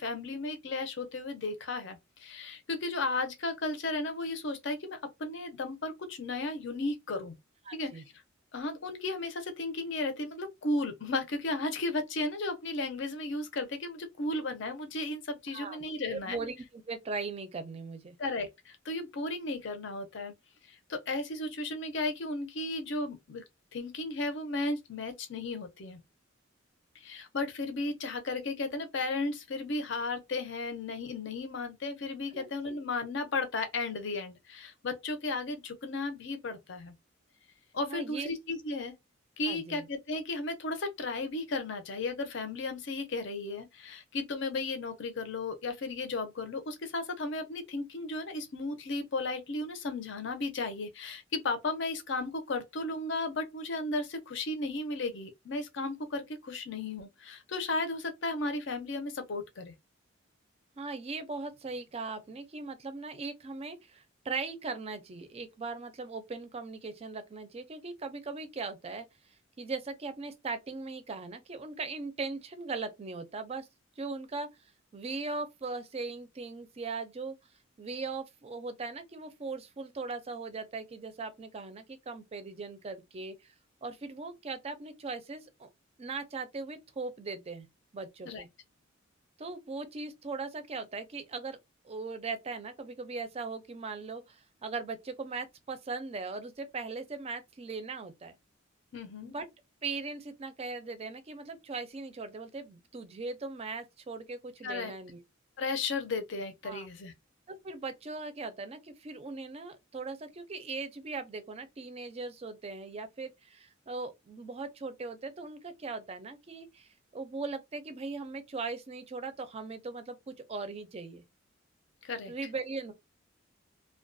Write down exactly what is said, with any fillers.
Family में clash होते हुए देखा है। क्योंकि जो आज का कल्चर है ना, वो ये सोचता है कि मैं अपने दम पर कुछ नया यूनिक करूँ, हाँ ठीक है? जी। हाँ, तो उनकी हमेशा से थिंकिंग ये रहती है, मतलब कूल म क्योंकि आज के बच्चे हैं ना, जो अपनी लैंग्वेज में यूज़ करते हैं कि मुझे कूल बनना है, मुझे इन सब चीज़ों हाँ, में नहीं ये रहना है। बोरिंग चीज़ें ट्राई नहीं करनी मुझे। करेक्ट, तो ये बोरिंग नहीं करना होता है। तो ऐसी सिचुएशन में क्या है कि उनकी जो थिंकिंग है वो मैच मैच नहीं होती है। बट फिर भी चाह करके कहते हैं ना, पेरेंट्स फिर भी हारते हैं, नहीं नहीं मानते हैं, फिर भी हाँ कहते हैं जी। उन्हें मानना पड़ता है एंड द एंड। बच्चों के आगे झुकना भी पड़ता है। और हाँ, फिर ये दूसरी चीज़ ये है हाँ कि क्या जी। कहते हैं कि हमें थोड़ा-सा ट्राई भी करना चाहिए। अगर फैमिली हमसे ये कह रही है कि तुम्हें भई ये नौकरी कर लो या फिर ये जॉब कर लो, उसके साथ-साथ हमें अपनी थिंकिंग जो है ना, स्मूथली, पोलाइटली उन्हें समझाना भी चाहिए कि पापा मैं इस काम को कर तो लूँगा, बट मुझे अंदर से खुशी नहीं मिलेगी। मैं इस काम को करके खुश नहीं हूँ। तो शायद हो सकता है हमारी फैमिली हमें सपोर्ट करे। हाँ, ये बहुत सही कहा आपने कि मतलब ना एक हमें ट्राई करना चाहिए। एक बार मतलब ओपन कम्युनिकेशन रखना चाहिए, क्योंकि कभी-कभी क्या होता है कि जैसा कि आपने स्टार्टिंग में ही कहा ना कि उनका इंटेंशन गलत नहीं होता। बस जो उनका वे ऑफ सेइंग थिंग्स या जो वे ऑफ होता है ना कि वो फोर्सफुल थोड़ा-सा हो जाता है, कि जैसा आपने कहा ना कि कंपैरिजन करके, और फिर वो क्या होता है अपने चॉइसेस अ, ना चाहते हुए थोप देते हैं बच्चों पे। राइट। तो वो चीज़ थोड़ा-सा क्या होता है कि अगर वो रहता है ना, कभी-कभी ऐसा हो कि मान लो अगर बच्चे को मैथ्स पसंद है और उसे पहले से मैथ्स लेना होता है, हुँ, हुँ। बट पेरेंट्स इतना कह देते हैं ना कि मतलब चॉइस ही नहीं छोड़ते, बोलते हैं, तुझे तो मैथ्स छोड़ के कुछ लेना करेक्ट। नहीं। प्रेशर देते हैं एक हाँ। तरीके से। तो फिर बच्चों का क्या होता है ना कि फिर उन्हें ना थोड़ा-सा, क्योंकि एज भी आप देखो ना, टीनेजर्स होते हैं या फिर अ, बहुत छोटे होते हैं, तो उनका क्या होता है ना कि वो लगता है कि भाई हमें चॉइस नहीं छोड़ा तो हमें तो मतलब कुछ और ही चाहिए। करेक्ट। रिबेलियन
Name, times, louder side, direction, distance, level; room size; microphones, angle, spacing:
voice 1, 0.0-7.3 7.7-8.0 8.5-16.4 18.2-20.3 20.9-23.4 23.7-26.0 27.0-36.9 37.7-38.9 39.4-59.7 88.2-88.4 98.9-99.3 104.6-104.9 105.6-107.1 122.0-122.3, left 2 dB, 65° left, 0.6 m, -34 dB
voice 2, 7.7-8.0 15.5-18.2 32.3-32.5 37.9-38.3 39.5-39.9 60.8-69.1 69.6-73.7 74.0-74.5 74.9-77.4 77.8-83.5 83.8-85.7 86.0-87.7 87.9-88.5 89.4-91.6 91.8-98.3 99.2-99.5 99.8-105.2 106.6-106.9 107.5-121.2 122.3-122.9, right 3 dB, 30° right, 0.4 m, -39 dB
2.3 x 2.2 x 2.5 m
head